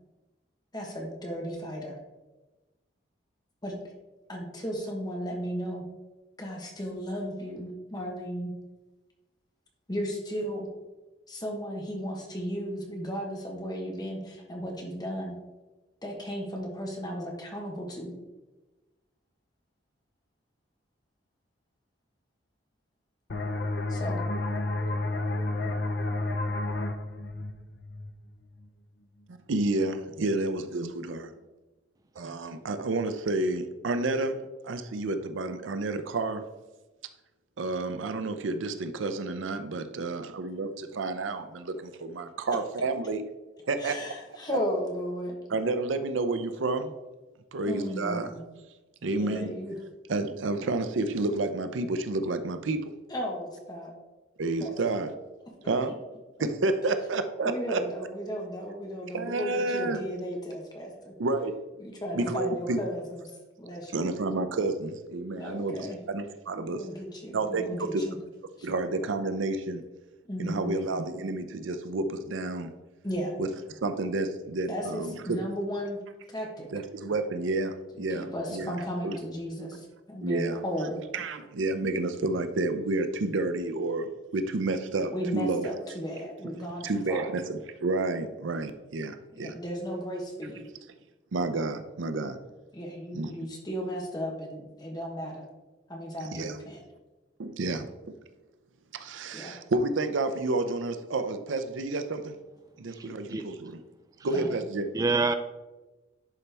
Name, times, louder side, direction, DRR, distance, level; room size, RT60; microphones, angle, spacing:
voice 1, 0.7-2.0 3.6-3.7 4.3-5.8 6.4-8.5 9.9-10.7 11.3-15.3 16.0-18.1 23.9-24.2 43.8-45.4 47.6-48.4 49.1-49.7 53.1-53.9 54.6-54.8 57.4-61.1 61.8-63.3 63.6-64.0 65.4-66.0 66.6-68.2 68.6-68.7 70.2-70.7 73.0-73.3 74.7-76.0 76.3-76.7 77.9-81.0 85.1-87.3 89.4-90.6 92.7-95.4 95.9-96.8 99.3-99.5 104.3-104.6, equal, 20° left, 0 dB, 1.2 m, -35 dB
sound 1, 23.3-28.7, left 2 dB, 60° left, 0.7 m, -31 dB
voice 2, 29.3-31.3 32.2-36.4 37.6-43.2 43.7-44.0 44.5-44.6 45.5-46.9 47.5-48.3 49.0-49.5 50.1-52.9 54.4-55.1 55.7-55.9 56.4-57.8 59.1-60.0 61.2-61.5 62.1-62.8 63.9-66.9 67.3-68.1 68.6-69.8 70.4-72.7 73.4-73.5 73.8-75.4 76.7-78.8 79.0-79.2 80.2-80.6 81.1-85.7 86.8-89.5 91.3-92.4 93.1-93.3 96.3-96.6 97.4-97.9 98.9-102.4 102.8-103.8 104.2-104.9, right 2 dB, 85° right, 10 dB, 0.5 m, -30 dB
voice 3, 32.2-32.5 102.9-103.5 104.9-105.3, right 3 dB, 20° right, 9 dB, 0.3 m, -28 dB
11.0 x 4.3 x 3.4 m, 1.1 s
head